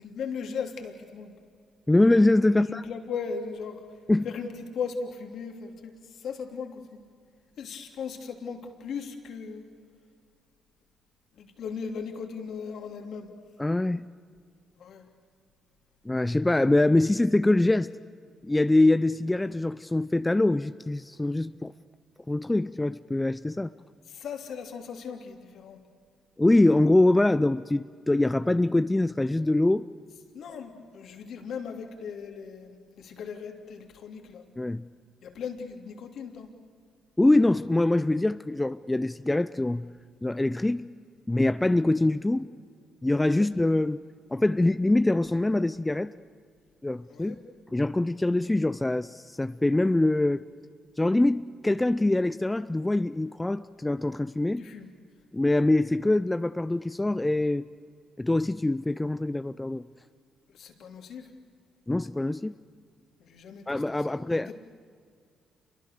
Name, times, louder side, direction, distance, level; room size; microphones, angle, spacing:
voice 1, 0.0-1.3 2.5-7.0 7.6-9.7 11.3-13.3 14.8-15.0 24.1-25.8 30.3-34.5 35.2-36.5 43.3-43.5 47.1-47.4 54.6-54.9 60.5-61.3 63.2-63.8 64.1-64.5, left 6 dB, 65° left, 3.0 m, -38 dB
voice 2, 1.9-2.8 4.1-4.3 13.6-14.0 16.0-17.9 18.4-21.7 22.3-23.7 26.4-29.9 34.6-34.8 37.2-39.9 40.2-40.9 41.3-42.5 43.0-44.0 44.3-46.1 46.8-47.4 47.7-50.5 51.0-54.6 55.3-57.6 58.2-59.9 61.9-62.5 63.7-64.5, left 2 dB, 15° left, 0.6 m, -24 dB
28.5 x 22.5 x 6.8 m
hypercardioid pair, 50°, 0 cm